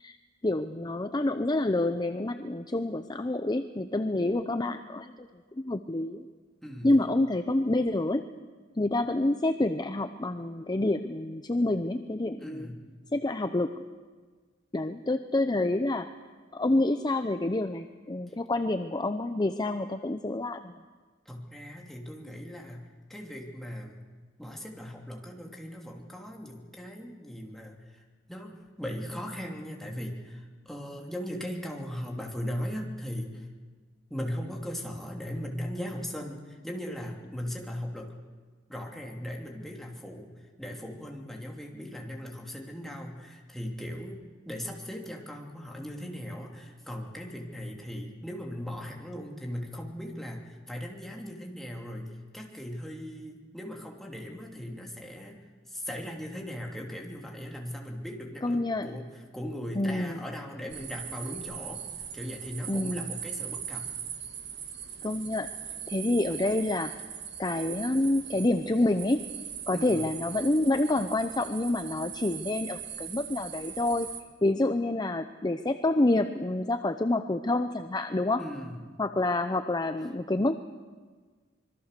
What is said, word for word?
Kiểu, nó tác động rất là lớn đến cái mặt, ừm, chung của xã hội ấy, về tâm lý của các bạn nữa ấy, tôi thấy cũng hợp lý. Nhưng mà Ừm. ông thấy không? Bây giờ ấy, người ta vẫn xét tuyển đại học bằng cái điểm, ừm, trung bình ấy, cái điểm, ừm, Ừm. xếp loại học lực. Đấy, tôi tôi thấy là ông nghĩ sao về cái điều này? Ừm, theo quan điểm của ông ấy, vì sao người ta vẫn giữ lại cái đó? Thật ra á thì tôi nghĩ là cái việc mà bỏ xếp loại học lực á, đôi khi nó vẫn có những cái gì mà nó bị khó khăn nha. Tại vì, ờ, giống như cái câu h bà vừa nói á, thì mình hông có cơ sở để mình đánh giá học sinh. Giống như là mình xếp loại học lực rõ ràng để mình biết là phụ để phụ huynh và giáo viên biết là năng lực học sinh đến đâu, thì, kiểu, để sắp xếp cho con của họ như thế nào á. Còn cái việc này thì nếu mà mình bỏ hẳn luôn thì mình không biết là phải đánh giá nó như thế nào, rồi các kỳ thi nếu mà không có điểm á thì nó sẽ xảy ra như thế nào, kiểu, kiểu như vậy á. Làm sao mình biết được năng Công lực nhận. của của người ta Ừm. ở đâu để mình đặt vào đúng chỗ, kiểu vậy thì nó cũng là Ừm. một cái sự bất cập. Công nhận. Thế thì ở đây là cái, ưm, cái điểm trung bình ấy, có thể là Ừm. nó vẫn vẫn còn quan trọng nhưng mà nó chỉ nên ở một cái mức nào đấy thôi. Ví dụ như là để xét tốt nghiệp, ừm, ra khỏi trung học phổ thông chẳng hạn, đúng không? Ừm. Hoặc là hoặc là một cái mức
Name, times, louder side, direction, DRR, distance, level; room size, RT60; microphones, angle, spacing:
voice 1, 0.4-5.3 5.5-6.3 6.8-8.3 8.8-12.7 13.1-13.8 14.7-16.1 16.5-20.7 58.4-58.9 59.8-60.2 62.7-63.1 65.0-65.5 65.9-67.0 67.4-69.3 69.7-74.1 74.4-78.4 79.0-80.6, left 2 dB, 20° left, 9 dB, 0.7 m, -28 dB
voice 2, 6.6-6.9 12.4-12.9 21.3-24.0 24.4-33.5 34.1-38.1 38.7-40.3 40.6-61.8 62.1-63.9 69.7-70.1 78.4-78.8, equal, ahead, 0 dB, 2.9 m, -38 dB
sound 1, 60.7-74.2, right 8 dB, 60° right, 2.1 m, -40 dB
26.0 x 22.5 x 6.7 m, 1.5 s
head